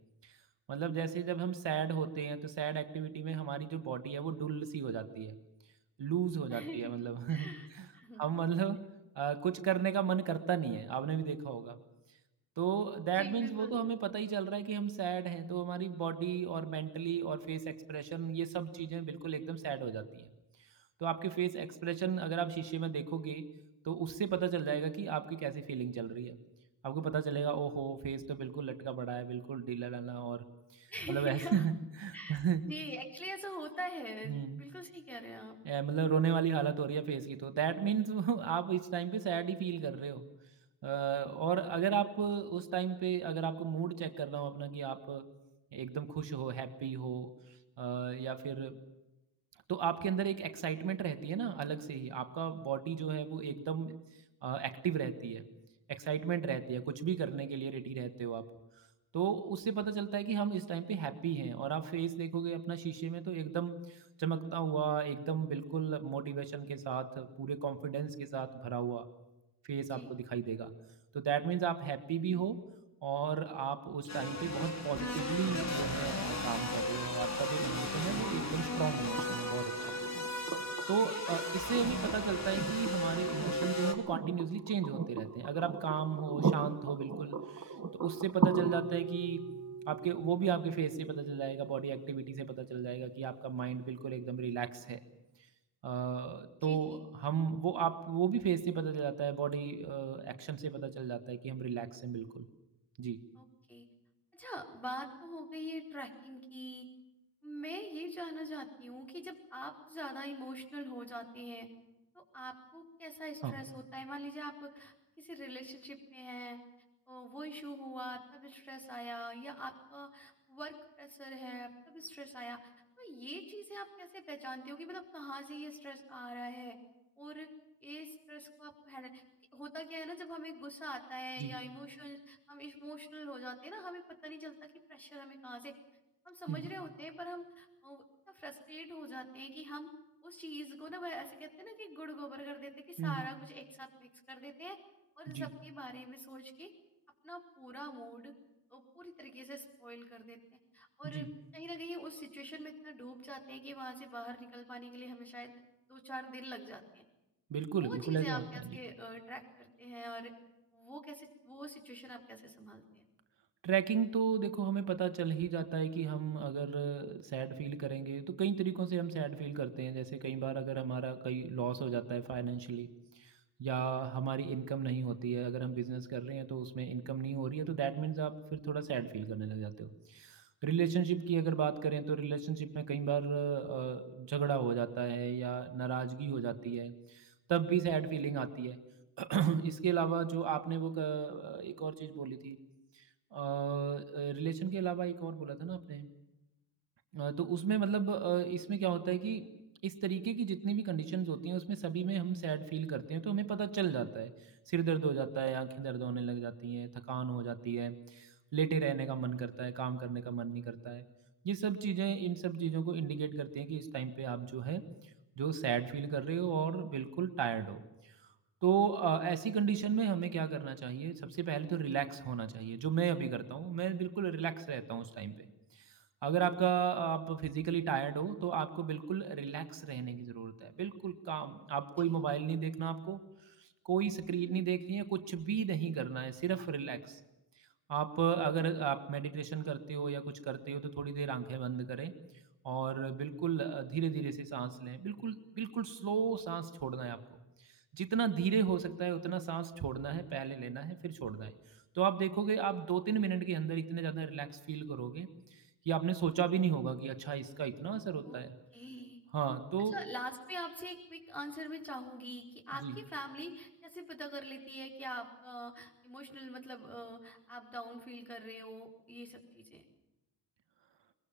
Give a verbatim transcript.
मतलब जैसे जब हम सैड होते हैं तो सैड एक्टिविटी में हमारी जो बॉडी है वो डुल सी हो जाती है, लूज़ हो जाती है मतलब हम मतलब अ, कुछ करने का मन करता नहीं है, आपने भी देखा होगा। तो दैट जी, मीन्स वो बिल्कुल। तो हमें पता ही चल रहा है कि हम सैड हैं, तो हमारी बॉडी और मेंटली और फेस एक्सप्रेशन ये सब चीज़ें बिल्कुल एकदम सैड हो जाती हैं। तो आपके फेस एक्सप्रेशन अगर आप शीशे में देखोगे, तो उससे पता चल जाएगा कि आपकी कैसी फीलिंग चल रही है। आपको पता चलेगा ओहो! फेस तो बिल्कुल लटका पड़ा है, बिल्कुल ढीला-ढाला और मतलब ऐसे जी, एक्चुअली ऐसा होता है। हुँ। बिल्कुल सही कह रहे हैं आप। अ, मतलब रोने वाली हालत हो रही है फेस की तो दैट मीन्स आप इस टाइम पे सैड ही फ़ील कर रहे हो। अ, और अगर आप उस टाइम पे अगर आपको मूड चेक करना हो अपना कि आप एकदम खुश हो, हैप्पी हो अ, या फिर तो आपके अंदर एक एक्साइटमेंट रहती है ना अलग से ही, आपका बॉडी जो है वो एकदम अ, एक्टिव रहती है, एक्साइटमेंट रहती है, कुछ भी करने के लिए रेडी रहते हो आप। तो उससे पता चलता है कि हम इस टाइम पे हैप्पी हैं और आप फेस देखोगे अपना शीशे में तो एकदम चमकता हुआ, एकदम बिल्कुल मोटिवेशन के साथ, पूरे कॉन्फिडेंस के साथ भरा हुआ फेस जी। आपको दिखाई देगा। तो दैट मीन्स आप हैप्पी भी हो और आप उस टाइम पे बहुत पॉजिटिवली जो है अ, काम कर रहे हो और आपका जो इमोशन है वो एकदम स्ट्रॉन्ग इमोशन है, बहुत अच्छा। तो अ, इससे हमें पता चलता है कि हमारे इमोशन जो है वो कंटिन्यूअसली चेंज होते रहते हैं। अगर आप काम हो, शांत हो बिल्कुल, तो उससे पता चल जाता है कि आपके वो भी आपके फेस से पता चल जाएगा, बॉडी एक्टिविटी से पता चल जाएगा कि आपका माइंड बिल्कुल एकदम रिलैक्स है। अ, तो जी, जी। हम वो आप वो भी फेस से पता चल जाता है, बॉडी अ, एक्शन से पता चल जाता है कि हम रिलैक्स हैं बिल्कुल। जी। ओके। अच्छा, बात तो हो गई है ट्रैकिंग की। मैं ये जानना चाहती हूँ कि जब आप ज़्यादा इमोशनल हो जाते हैं, तो आपको कैसा हाँ। स्ट्रेस होता है? मान लीजिए आप किसी रिलेशनशिप में हैं, अ, वो इशू हुआ तब स्ट्रेस आया, या आपका वर्क प्रेशर है तब स्ट्रेस आया। तो ये चीज़ें आप कैसे पहचानते हो कि मतलब कहाँ से ये स्ट्रेस आ रहा है, और ये स्ट्रेस को आपको हैंडल होता क्या है ना, जब हमें गुस्सा आता है जी। या इमोशन हम इमोशनल हो जाते हैं ना, हमें पता नहीं चलता कि प्रेशर हमें कहाँ से, हम समझ हुँ। रहे होते हैं पर हम अ, इतना फ्रस्ट्रेट हो जाते हैं कि हम उस चीज़ को ना, वह ऐसे कहते हैं ना कि गुड़ गोबर कर देते हैं, कि हुँ, हुँ। सारा कुछ एक साथ मिक्स कर देते हैं और जी। सबके बारे में सोच के अपना पूरा मूड अ, पूरी तरीके से स्पॉइल कर देते हैं, और जी। कहीं ना कहीं उस सिचुएशन में इतना डूब जाते हैं कि वहां से बाहर निकल पाने के लिए हमें शायद दो चार दिन लग जाते हैं। बिल्कुल, वो बिल्कुल चीज़ें ऐसा आप होता है। जी। कैसे अ, ट्रैक करते हैं, और वो कैसे, वो सिचुएशन आप कैसे सँभालते हैं? ट्रैकिंग तो देखो हमें पता चल ही जाता है कि हम अगर सैड फ़ील करेंगे तो कई तरीकों से हम सैड फ़ील करते हैं। जैसे कई बार अगर हमारा कहीं लॉस हो जाता है फाइनेंशियली या हमारी इनकम नहीं होती है, अगर हम बिज़नेस कर रहे हैं तो उसमें इनकम नहीं हो रही है तो दैट मीन्स आप फिर थोड़ा सैड फ़ील करने लग जाते हो। रिलेशनशिप की अगर बात करें तो रिलेशनशिप में कई बार अ, झगड़ा हो जाता है या नाराज़गी हो जाती है, तब भी सैड फ़ीलिंग आती है। इसके अलावा जो आपने वो क एक और चीज़ बोली थी अ अ, रिलेशन के अलावा एक और बोला था ना आपने अ, तो उसमें मतलब अ, इसमें क्या होता है कि इस तरीके की जितनी भी कंडीशंस होती हैं उसमें सभी में हम सैड फील करते हैं तो हमें पता चल जाता है। सिर दर्द हो जाता है, आँखें दर्द होने लग जाती हैं, थकान हो जाती है, लेटे रहने का मन करता है, काम करने का मन नहीं करता है। ये सब चीज़ें इन सब चीज़ों को इंडिकेट करती हैं कि इस टाइम पे आप जो है, जो सैड फील कर रहे हो और बिल्कुल टायर्ड हो। तो अ, ऐसी कंडीशन में हमें क्या करना चाहिए? सबसे पहले तो रिलैक्स होना चाहिए, जो मैं अभी करता हूँ। मैं बिल्कुल रिलैक्स रहता हूँ उस टाइम पे। अगर आपका आप फिज़िकली टायर्ड हो, तो आपको बिल्कुल रिलैक्स रहने की ज़रूरत है, बिल्कुल काम। आप कोई जी। मोबाइल नहीं देखना आपको, कोई स्क्रीन नहीं देखनी है, कुछ भी नहीं करना है, सिर्फ़ रिलैक्स। आप अगर आप मेडिटेशन करते हो या कुछ करते हो, तो थोड़ी देर आँखें बंद करें और बिल्कुल अ, धीरे-धीरे से साँस लें। बिल्कुल, बिल्कुल स्लो साँस छोड़ना है आपको। जितना धीरे हो सकता है उतना साँस छोड़ना है, पहले लेना है फिर छोड़ना है। तो आप देखोगे आप दो तीन मिनट के अंदर इतने ज़्यादा रिलैक्स फ़ील करोगे कि आपने सोचा भी नहीं होगा कि अच्छा इसका इतना असर होता है। ओके। हाँ, अच्छा, तो लास्ट में आपसे एक क्विक आंसर मैं चाहूँगी कि जी। आपकी फैमिली कैसे पता कर लेती है कि आप इमोशनल, मतलब अ, आप डाउन फील कर रहे हो, ये सब चीज़ें?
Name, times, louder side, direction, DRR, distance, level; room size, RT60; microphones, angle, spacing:
voice 1, 0.7-5.3 6.0-7.5 7.7-7.9 8.2-8.8 9.2-11.8 12.6-20.3 21.0-23.4 23.8-26.4 26.8-30.4 30.7-32.6 34.3-34.6 35.7-40.2 40.8-45.3 45.7-47.3 47.8-48.8 49.7-54.0 54.4-55.4 55.9-58.5 59.1-69.1 69.7-70.7 71.1-72.6 73.0-79.7 80.9-89.4 89.9-95.0 95.8-102.5 103.0-103.2 113.4-113.6 131.4-131.5 136.5-136.6 143.0-143.3 145.3-145.5 151.0-151.3 157.5-158.4 163.6-172.9 173.2-173.3 173.6-188.8 189.2-192.6 192.9-193.0 193.3-196.1 197.1-199.5 199.8-211.0 211.4-214.8 215.4-218.1 218.6-225.5 225.7-225.9 226.2-237.2 237.9-242.1 242.6-247.2 247.9-251.5 251.9-258.6 259.3-260.0 262.8-262.9, right 8 dB, 75° right, 8 dB, 1.8 m, -34 dB
voice 2, 6.5-7.7 7.9-8.2 13.1-13.9 30.9-31.7 32.1-32.4 32.7-35.5 69.9-70.1 72.2-72.5 96.6-97.0 103.3-103.9 104.3-106.9 107.4-111.7 112.1-116.6 117.1-122.7 123.0-126.8 127.2-127.5 127.8-129.2 129.5-135.7 136.2-139.9 140.2-144.8 145.2-146.7 147.2-148.3 148.7-150.4 150.7-151.3 151.5-155.5 155.9-157.0 157.8-160.3 160.7-163.0 232.0-232.2 234.3-234.6 258.2-258.4 258.7-259.2 259.8-269.8, right 1 dB, 5° left, 3 dB, 4.8 m, -45 dB
sound 1, 74.1-83.9, left 2 dB, 40° left, 3.6 m, -36 dB
sound 2, 79.2-93.1 94.9-95.0, right 5 dB, 40° right, 1.6 m, -38 dB
22.5 x 22.0 x 7.4 m, 0.94 s
wide cardioid pair, 125°, 43 cm